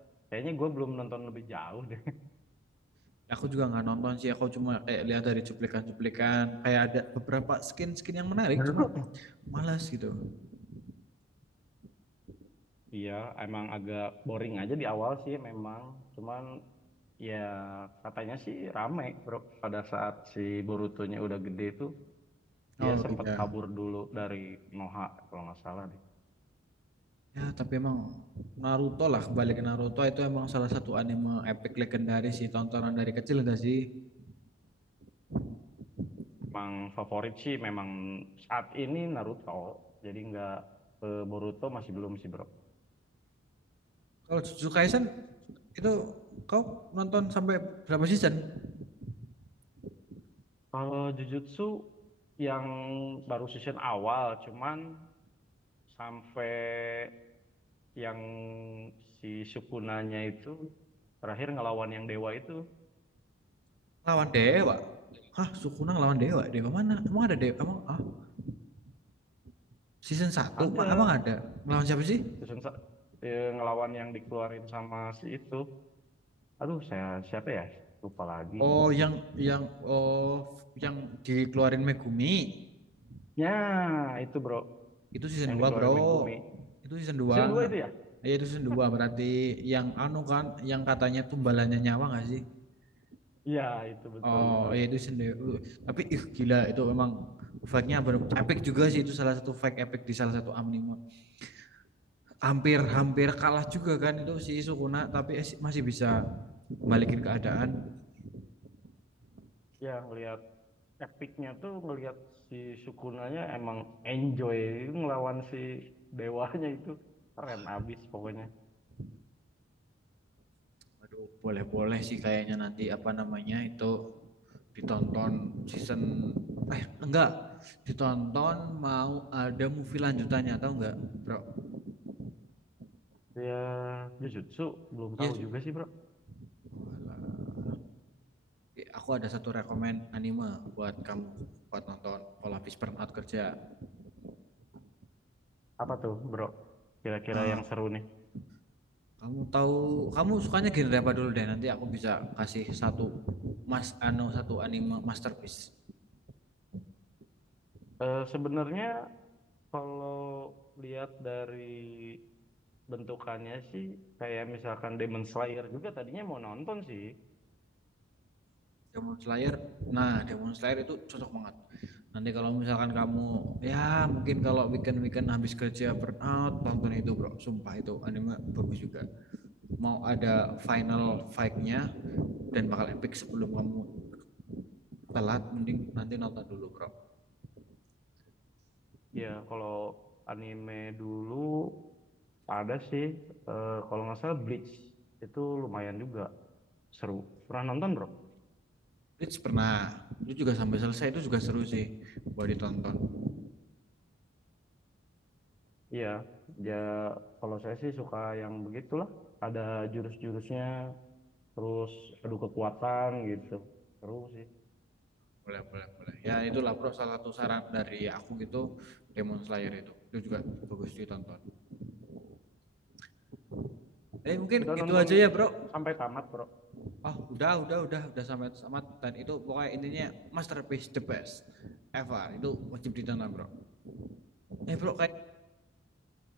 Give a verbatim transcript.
Kayaknya gue belum nonton lebih jauh deh. Aku juga nggak nonton sih, aku cuma kayak lihat dari cuplikan-cuplikan, kayak ada beberapa skin-skin yang menarik, cuma malas gitu. Iya, emang agak boring aja di awal sih memang, cuman ya katanya sih rame bro pada saat si Borutonya udah gede tuh. Dia oh, sempat iya. kabur dulu dari Konoha kalau nggak salah deh. Ya tapi emang Naruto lah, kembali ke Naruto itu emang salah satu anime epic legendaris sih, tontonan dari kecil enggak sih? Emang favorit sih memang saat ini Naruto, jadi nggak ke Boruto masih belum sih bro. Kalau Jujutsu Kaisen itu kau nonton sampai berapa season? Kalau Jujutsu yang baru season awal, cuman sampai yang si Sukunanya itu terakhir ngelawan yang dewa itu. Lawan dewa? Hah, Sukuna ngelawan dewa? Dewa mana? Emang ada dewa? Emang ah? Season satu ada. Emang ada? Ngelawan siapa sih? Season satu eh, ngelawan yang dikeluarin sama si itu. Aduh, saya siapa ya? Lupa lagi. Oh, yang yang oh yang dikeluarin Megumi. Ya, itu bro. Itu season dua bro. Megumi. Itu season dua. Season dua itu ya? Iya itu season dua berarti yang anu kan yang katanya tumbalannya nyawa nggak sih? Iya itu betul. Oh iya itu season dua. Uh, tapi ih gila itu memang fight-nya epic juga sih, itu salah satu fight epic di salah satu anime. Hampir-hampir kalah juga kan itu si Sukuna, tapi masih bisa balikin keadaan. Ya ngelihat epicnya tuh ngelihat si Sukunanya emang enjoy ngelawan si dewanya, itu keren abis pokoknya. Aduh boleh-boleh sih kayaknya nanti apa namanya itu ditonton season eh enggak ditonton mau ada movie lanjutannya atau enggak bro? Ya Jujutsu belum tahu ya, juga sih bro. Aku ada satu rekomen anime buat kamu buat nonton kalau habis burnout kerja. Apa tuh bro? Kira-kira nah, yang seru nih. Kamu tahu, kamu sukanya genre apa dulu deh, nanti aku bisa kasih satu mas anu satu anime masterpiece. Uh, Sebenarnya kalau lihat dari bentukannya sih kayak misalkan Demon Slayer juga tadinya mau nonton sih. Demon Slayer, nah Demon Slayer itu cocok banget. Nanti kalau misalkan kamu, ya mungkin kalau weekend-weekend habis kerja burnout, tonton itu bro, sumpah itu anime bagus juga. Mau ada final fight-nya dan bakal epic sebelum kamu telat, mending nanti nonton dulu bro. Ya kalau anime dulu ada sih, uh, kalau nggak salah Bleach itu lumayan juga seru. Pernah nonton bro? Bleach pernah, itu juga sampai selesai, itu juga seru sih buat ditonton. Iya, ya kalau saya sih suka yang begitulah, ada jurus-jurusnya, terus adu kekuatan gitu, seru sih. Boleh, boleh, boleh. Ya itulah bro, salah satu saran dari aku gitu, Demon Slayer itu, itu juga bagus ditonton. Eh mungkin kita itu aja ya bro. Sampai tamat bro. Oh udah udah udah udah sampai tamat, dan itu pokoknya intinya masterpiece the best ever, itu wajib ditonton bro. Eh bro kayak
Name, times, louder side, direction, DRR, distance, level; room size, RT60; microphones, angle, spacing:
voice 1, 0.3-2.0 8.5-9.1 12.9-16.6 17.2-21.9 22.8-26.0 36.5-38.2 38.5-39.8 40.0-40.6 41.0-42.5 50.7-51.8 52.4-55.1 56.0-57.1 58.0-58.9 59.2-60.7 61.2-62.7 70.6-71.1 72.5-72.8 73.2-75.7 76.6-77.7 78.0-78.6 83.4-84.6 85.5-86.4 87.3-87.9 93.4-94.8 109.8-110.4 111.0-112.2 112.5-115.8 116.1-117.0 117.4-118.5 133.3-135.9 145.8-146.5 147.0-148.0 158.0-159.1 159.7-162.2 162.9-167.1 189.1-189.9 190.3-191.7 192.5-193.2 193.5-194.8 195.2-196.3 196.9-198.1 205.9-206.2 206.6-209.1 209.4-211.0 211.6-213.7 214.0-214.5 224.6-225.2 225.7-226.5, left 1 dB, 5° left, 10 dB, 1.1 m, -36 dB
voice 2, 3.3-8.9 9.5-10.4 10.7-10.8 22.8-23.5 27.3-33.9 35.3-35.5 36.0-36.1 36.4-36.5 44.3-45.1 45.8-49.1 50.1-50.2 64.0-64.8 65.3-68.5 70.0-72.3 78.6-80.5 80.8-82.5 83.1-83.2 85.1-86.3 86.8-87.7 88.2-92.5 94.2-101.0 101.4-101.7 102.4-107.9 108.3-108.5 117.5-117.8 119.0-119.1 121.1-124.1 124.8-127.4 127.6-132.3 135.2-135.4 136.4-136.5 136.7-137.8 138.8-143.6 144.2-144.4 147.3-147.6 148.3-148.4 149.2-155.7 156.7-156.8 168.9-179.1 179.7-184.7 185.1-186.9 189.1-189.2 199.2-203.5 215.5-219.8 220.1-221.4 221.8-222.4 223.5-223.7 224.1-225.5 226.8-234.1 234.5-235.1, right 3 dB, 60° right, 12 dB, 0.9 m, -31 dB
25.0 x 20.5 x 9.5 m, 1.1 s
head